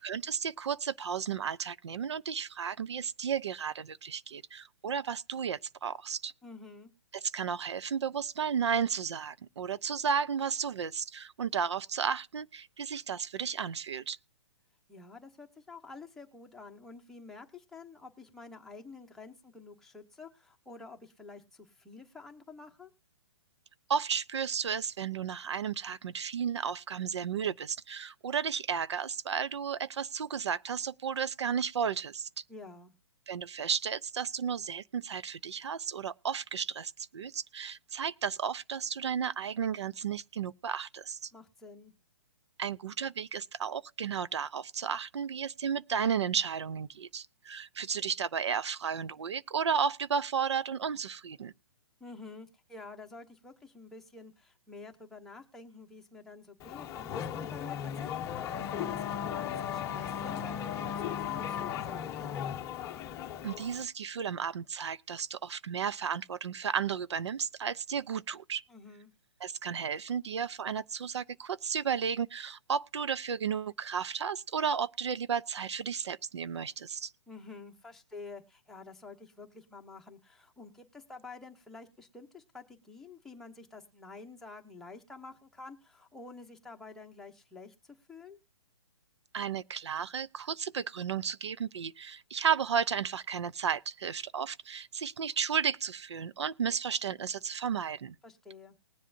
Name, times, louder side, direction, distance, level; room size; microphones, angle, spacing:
voice 1, 0.0-6.3 7.1-14.2 23.9-32.4 33.3-41.3 42.6-51.5 63.4-68.6 69.4-77.1 89.3-98.2, right 7 dB, 80° right, 0.5 m, -33 dB
voice 2, 6.4-6.9 14.9-22.9 32.5-32.9 41.3-41.9 52.0-62.6 68.7-69.1 77.3-88.4 98.2-98.8, left 3 dB, 5° left, 1.1 m, -49 dB
Race car auto racing / Accelerating revving vroom, 56.6-63.8, left 9 dB, 20° left, 0.8 m, -36 dB
20.0 x 7.4 x 2.6 m
hypercardioid pair, 145°, 14 cm